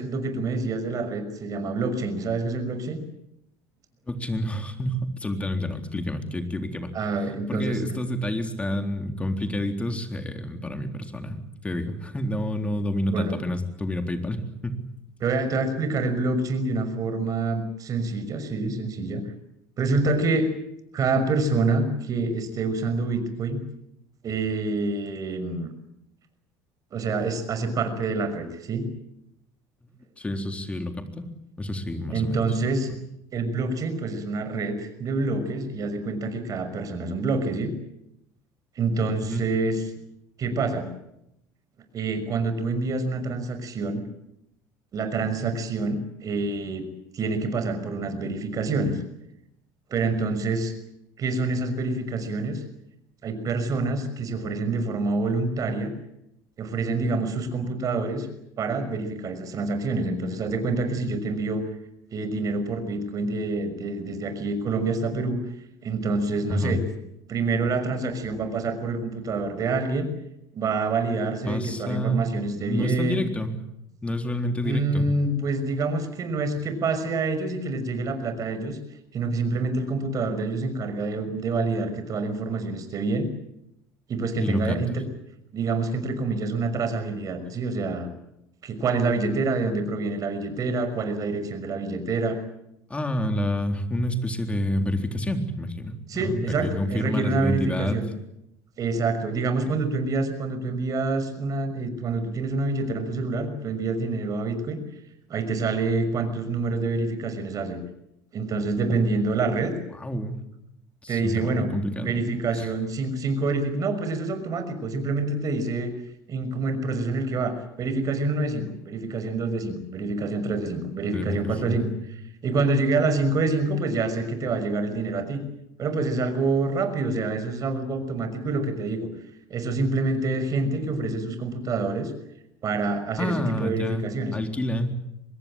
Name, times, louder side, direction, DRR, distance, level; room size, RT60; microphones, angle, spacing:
voice 1, 0.0-3.0 6.9-8.0 13.1-13.4 15.2-19.2 19.8-20.5 20.9-23.6 24.2-25.7 26.9-28.9 32.1-32.9 33.3-37.7 38.8-39.8 40.4-40.9 41.9-44.0 44.9-46.9 47.1-49.0 49.9-50.7 51.2-52.6 53.2-55.9 56.6-58.3 58.6-61.6 62.1-65.4 65.8-66.8 67.3-70.1 70.5-73.2 74.6-78.8 79.1-83.3 84.1-85.0 85.5-88.1 88.6-92.4 96.1-98.1 98.8-104.8 105.3-107.8 108.3-109.7 111.1-115.9 116.3-121.9 122.4-125.4 125.8-129.1 129.5-132.1 132.6-134.4, right 3 dB, 45° right, 10 dB, 6.1 m, -27 dB
voice 2, 4.1-6.9 7.5-14.8 30.2-31.2 31.6-32.6 39.2-39.4 66.5-66.7 71.5-72.3 72.6-73.5 74.0-75.1 84.4-85.0 92.9-98.0 99.6-99.8 109.9-110.4 111.0-112.2 112.5-112.7 121.1-122.0 133.2-134.1 134.3-135.0, left 1 dB, 15° left, 5 dB, 3.9 m, -28 dB
25.0 x 21.0 x 9.0 m, 0.83 s
supercardioid pair, 105°, 8 cm